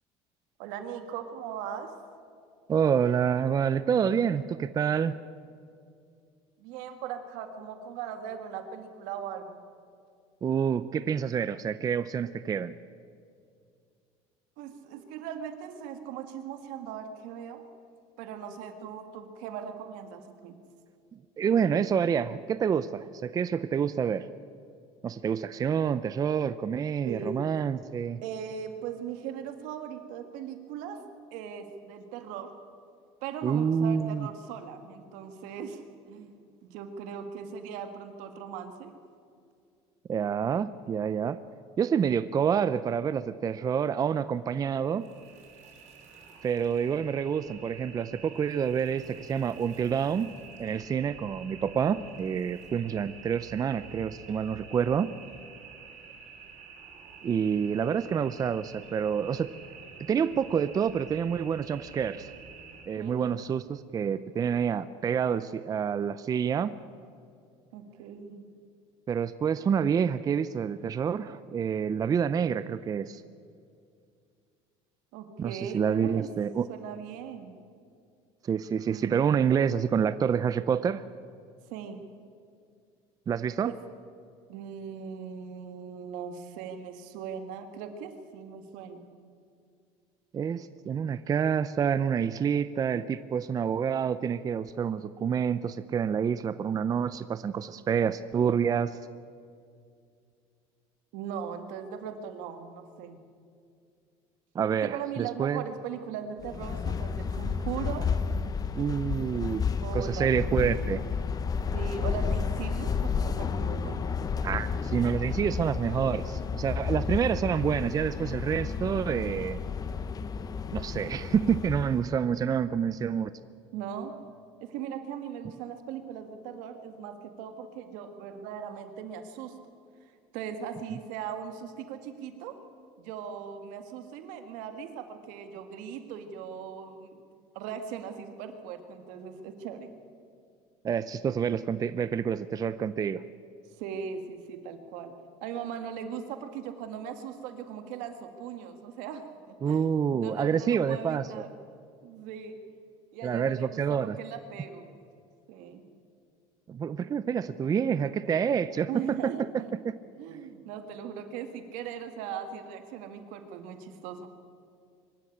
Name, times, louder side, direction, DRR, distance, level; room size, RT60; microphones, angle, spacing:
voice 1, 0.6-1.9 6.6-9.6 14.6-17.7 18.2-20.6 27.1-27.5 28.2-31.0 31.3-32.5 33.2-35.8 36.1-36.3 36.6-38.9 63.0-63.4 67.7-68.5 75.1-76.3 76.7-77.5 78.8-79.3 81.7-82.0 83.6-83.8 84.5-89.1 101.1-103.2 104.8-108.1 109.8-111.2 111.7-114.1 123.7-124.1 124.6-129.6 130.3-132.6 133.0-137.2 137.5-139.9 143.8-145.1 145.4-151.5 152.0-152.6 153.1-154.9 155.5-155.8 158.9-159.7 160.2-164.3, right 7 dB, 80° right, 8 dB, 2.0 m, -39 dB
voice 2, 2.7-5.2 10.4-12.8 21.4-24.3 25.0-28.2 33.4-34.3 40.1-41.4 41.8-45.1 46.4-50.3 50.6-55.1 57.2-59.5 60.1-62.3 62.9-66.7 69.1-73.2 75.4-76.7 78.4-81.0 83.3-83.7 90.3-99.0 104.5-105.6 108.8-109.6 109.9-111.0 114.4-119.6 120.7-123.3 140.8-143.2 149.6-151.4 153.2-154.2 156.7-159.9, right 7 dB, 30° right, 14 dB, 0.5 m, -28 dB
sound 1, 44.8-62.8, right 5 dB, 65° right, 6.0 m, -48 dB
sound 2, 106.4-122.2, left 6 dB, 30° left, 0.9 m, -31 dB
23.5 x 13.0 x 8.6 m, 2.3 s
cardioid pair, 120°, 13 cm